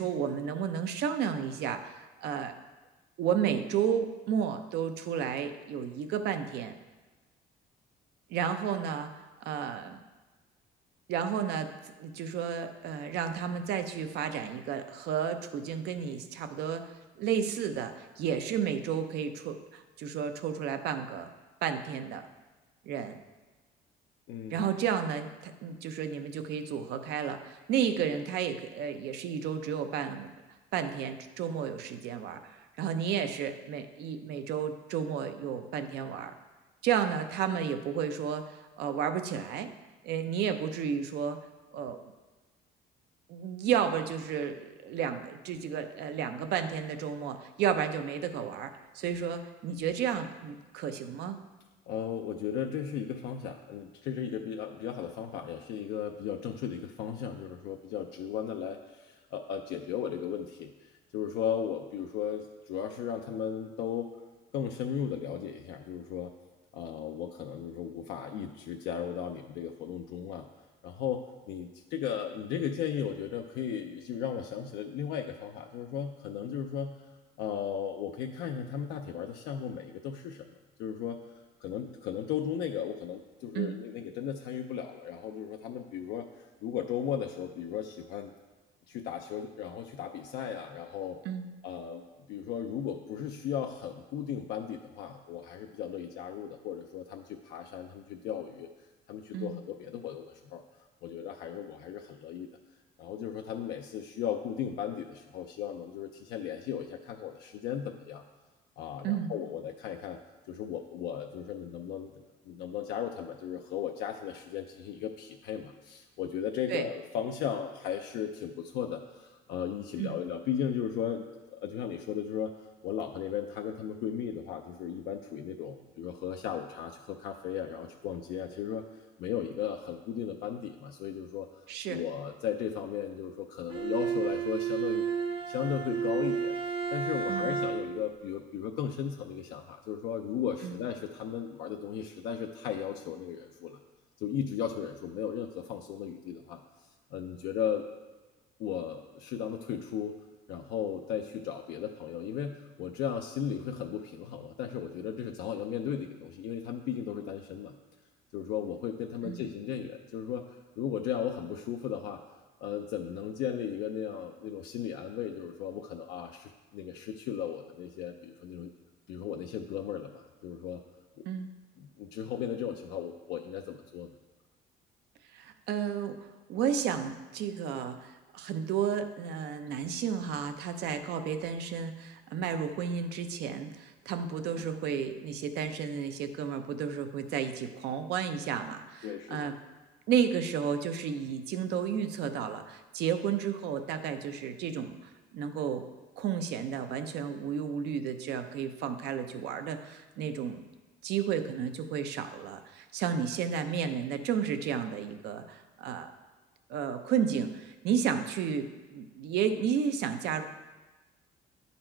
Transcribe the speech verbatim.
说我们能不能商量一下？呃，我每周末都出来有一个半天，然后呢，呃，然后呢，就说呃，让他们再去发展一个和处境跟你差不多类似的，也是每周可以抽，就说抽出来半个半天的人。然后这样呢，他就说你们就可以组合开了。那一个人他也呃也是一周只有半半天，周末有时间玩。然后你也是每一每周周末有半天玩，这样呢，他们也不会说呃玩不起来，呃你也不至于说呃，要不就是两个这这个呃两个半天的周末，要不然就没得可玩。所以说，你觉得这样可行吗？哦，我觉得这是一个方向，嗯，这是一个比较比较好的方法，也是一个比较正确的一个方向，就是说比较直观的来，呃呃解决我这个问题。就是说我比如说主要是让他们都更深入的了解一下，就是说，呃，我可能就是说无法一直加入到你们这个活动中啊。然后你这个你这个建议，我觉得可以就让我想起了另外一个方法，就是说可能就是说，呃，我可以看一下他们大体玩的项目每一个都是什么，就是说。可能可能周中那个我可能就是那那个真的参与不了，然后就是说他们比如说如果周末的时候，比如说喜欢去打球，然后去打比赛呀、啊，然后呃比如说如果不是需要很固定班底的话，我还是比较乐意加入的，或者说他们去爬山，他们去钓鱼，他们去做很多别的活动的时候，我觉得还是我还是很乐意的。然后就是说他们每次需要固定班底的时候，希望能就是提前联系我一下，看看我的时间怎么样啊，然后我再看一看。就是我我就是说能不能能不能加入他们，就是和我家庭的时间进行一个匹配嘛。我觉得这个方向还是挺不错的，呃，一起聊一聊。毕竟就是说，呃，就像你说的，就是说我老婆那边她跟她们闺蜜的话，就是一般处于那种，比如说喝下午茶、去喝咖啡啊，然后去逛街啊，其实说没有一个很固定的班底嘛，所以就是说我在这方面就是说可能要求来说相对相对会高一点。但是我还是想有一个，比如比如说更深层的一个想法，就是说，如果实在是他们玩的东西实在是太要求那个人数了，就一直要求人数，没有任何放松的余地的话，嗯，你觉得我适当的退出，然后再去找别的朋友，因为我这样心里会很不平衡。但是我觉得这是早晚要面对的一个东西，因为他们毕竟都是单身嘛，就是说我会跟他们渐行渐远，就是说如果这样我很不舒服的话。呃，怎么能建立一个那样那种心理安慰？就是说我可能啊失那个失去了我的那些，比如说那种，比如说我那些哥们儿了吧？就是说，嗯，之后面对这种情况，我我应该怎么做呢？呃，我想这个很多呃男性哈，他在告别单身、迈入婚姻之前，他们不都是会那些单身的那些哥们儿，不都是会在一起狂欢一下嘛？对，呃。那个时候就是已经都预测到了，结婚之后大概就是这种能够空闲的、完全无忧无虑的，这样可以放开了去玩的那种机会，可能就会少了。像你现在面临的正是这样的一个呃呃困境，你想去也你也想加入，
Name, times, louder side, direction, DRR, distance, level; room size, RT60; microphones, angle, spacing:
voice 1, 0.0-2.5 3.2-6.7 8.3-10.0 11.1-11.7 12.0-16.9 17.2-21.3 21.6-22.2 22.9-23.2 24.5-30.3 30.7-36.3 36.8-39.7 40.0-41.4 41.7-42.0 43.3-51.4 83.5-83.8 91.2-91.5 99.3-99.6 109.0-109.3 116.7-116.9 120.0-120.2 131.7-132.0 137.3-137.5 140.6-140.8 159.2-159.4 171.2-171.5 175.3-189.6 190.1-195.0 195.3-195.8 196.2-200.7 201.0-206.1 206.7-210.5, right 8 dB, 75° right, 8 dB, 0.7 m, -32 dB
voice 2, 24.3-24.7 51.9-64.1 64.5-66.3 66.7-70.5 70.8-77.1 77.4-80.5 80.8-81.3 81.6-88.3 88.9-91.2 91.6-98.7 99.1-100.6 101.0-102.5 103.0-108.2 108.8-110.2 110.5-122.5 122.8-135.1 135.5-136.5 136.9-143.8 144.2-146.6 147.1-147.9 148.6-150.2 150.5-157.8 158.3-160.4 160.8-162.2 162.6-168.7 169.1-170.8 171.8-174.1 184.6-184.7 189.0-189.5, left 9 dB, 85° left, 3 dB, 0.5 m, -36 dB
Bowed string instrument, 133.7-138.1, right 6 dB, 30° right, 0.7 m, -32 dB
10.0 x 4.2 x 4.4 m, 1.2 s
cardioid pair, 110°, 17 cm